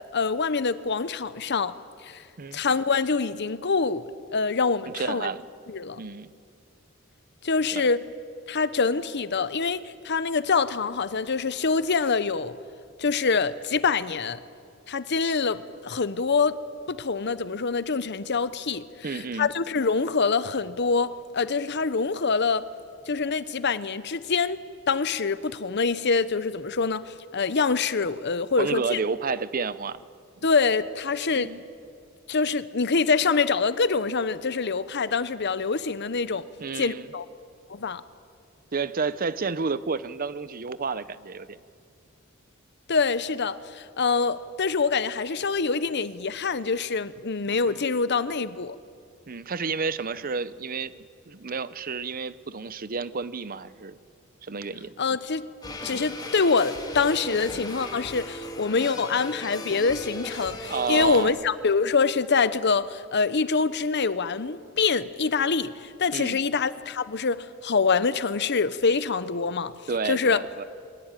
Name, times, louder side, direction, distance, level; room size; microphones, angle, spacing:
voice 1, 0.1-1.7 2.0-2.2 2.5-5.3 5.7-6.0 7.4-8.0 8.5-12.5 13.0-14.4 14.9-16.6 16.9-22.7 23.1-24.6 24.9-29.0 30.4-31.5 32.3-36.4 36.8-37.2 37.7-38.0 42.9-48.8 55.0-55.5 55.8-69.7 70.0-70.4, left 4 dB, 55° left, 0.9 m, -25 dB
voice 2, 4.9-5.5 6.0-6.3 7.7-7.9 19.0-19.5 28.6-30.0 31.4-31.6 36.6-37.1 38.7-41.6 47.6-47.8 49.3-54.0 54.4-54.9 60.7-61.4 66.1-66.4 69.9-70.6, right 4 dB, 45° right, 0.7 m, -30 dB
sound 1, 55.6-61.3, left 1 dB, 20° left, 2.4 m, -37 dB
22.5 x 21.0 x 9.0 m
head